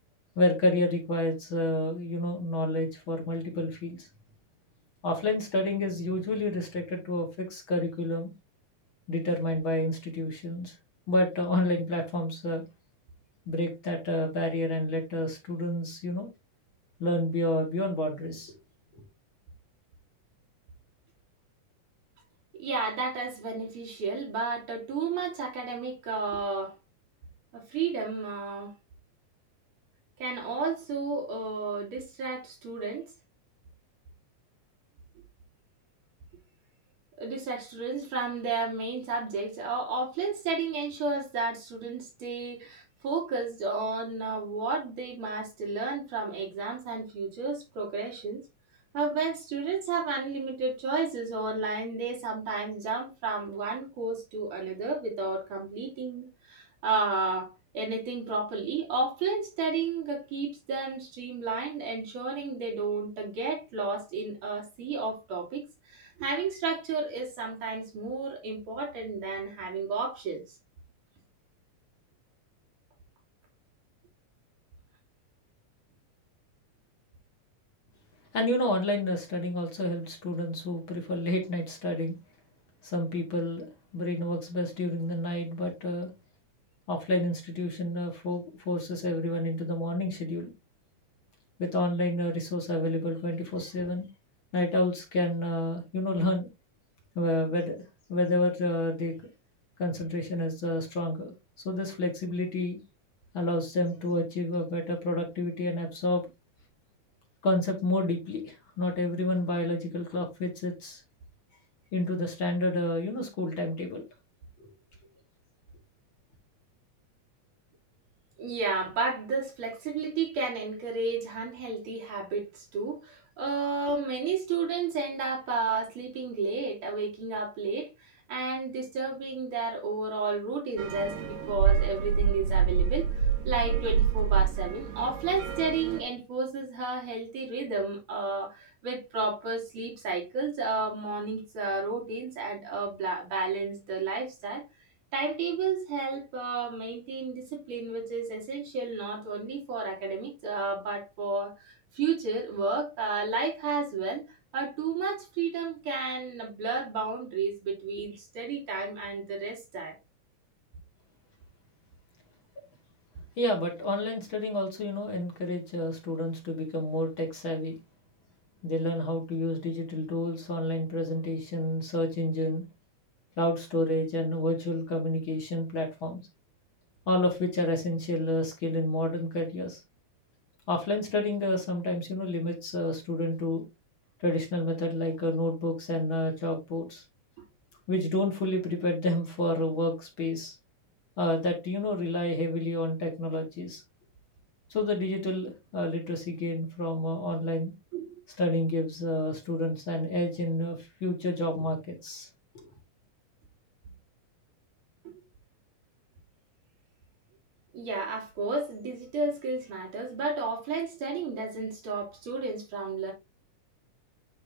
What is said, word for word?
where career requires uh, you know knowledge for multiple fields. Offline studying is usually restricted to a fixed curriculum determined by institutions, but uh, online platforms uh, break that uh, barrier and let uh, students you know learn beyond, beyond boundaries. Yeah, that is beneficial, but uh, too much academic uh, freedom uh, can also uh, distract students distract students from their main subjects. Uh, offline studying ensures that students stay focused on uh, what they must learn from exams and futures progressions. Uh, when students have unlimited choices online, they sometimes jump from one course to another without completing uh, anything properly. Offline studying uh, keeps them streamlined, ensuring they don't uh, get lost in a sea of topics. Having structure is sometimes more important than having options. And you know, online uh, studying also helps students who prefer late night studying. Some people brain works best during the night, but uh, offline institution uh, fo- forces everyone into the morning schedule. With online uh, resource available twenty-four seven, night owls can uh, you know learn whe- whether whether uh, the concentration is uh, stronger. So this flexibility allows them to achieve a better productivity and absorb concept more deeply. Not everyone biological clock fits its into the standard uh, you know school timetable. Yeah, but this flexibility can encourage unhealthy habits too. Uh, many students end up uh, sleeping late, uh, waking up late, and disturbing their overall routine just because everything is available, like twenty-four bar seven. Offline studying enforces a healthy rhythm uh, with proper sleep cycles, uh, mornings uh, routines, and a bla- balanced lifestyle. Timetables help uh, maintain discipline, which is essential not only for academics uh, but for future work uh, life as well. Uh, too much freedom can blur boundaries between study time and the rest time. Yeah, but online studying also you know encourage uh, students to become more tech savvy. They learn how to use digital tools, online presentation, search engine, cloud storage, and virtual communication platforms, all of which are essential uh, skill in modern careers. Offline studying uh, sometimes you know limits a student to traditional method like uh, notebooks and uh, chalkboards, which don't fully prepare them for a workspace uh, that you know rely heavily on technologies. So the digital uh, literacy gain from uh, online studying gives uh, students an edge in uh, future job markets. Yeah, of course, digital skills matters, but offline studying doesn't stop students from learning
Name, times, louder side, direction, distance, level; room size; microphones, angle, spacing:
voice 1, 0.4-4.1 5.0-8.3 9.1-10.7 11.1-12.6 13.5-16.3 17.0-18.6 18.9-19.0 78.3-82.1 82.8-86.1 86.9-90.5 91.6-94.1 94.5-96.5 97.2-97.8 98.1-99.1 99.8-101.3 101.6-102.8 103.3-106.2 107.4-111.0 111.9-114.0 114.6-114.7 163.4-167.8 168.6-172.6 173.4-176.2 177.1-179.8 180.7-183.6 184.2-187.0 187.9-190.6 191.2-193.8 194.7-197.7 198.4-202.3 202.5-202.7, left 1 dB, 45° left, 2.1 m, -29 dB
voice 2, 22.6-26.8 27.5-28.7 30.2-33.1 37.2-48.4 48.9-70.6 118.4-144.6 145.1-154.2 154.5-160.0 197.9-198.2 205.0-205.1 207.7-213.1, right 4 dB, 90° right, 4.3 m, -32 dB
sound 1, 130.8-136.0, right 7 dB, 70° right, 2.2 m, -26 dB
10.0 x 4.3 x 2.7 m
omnidirectional pair, 3.5 m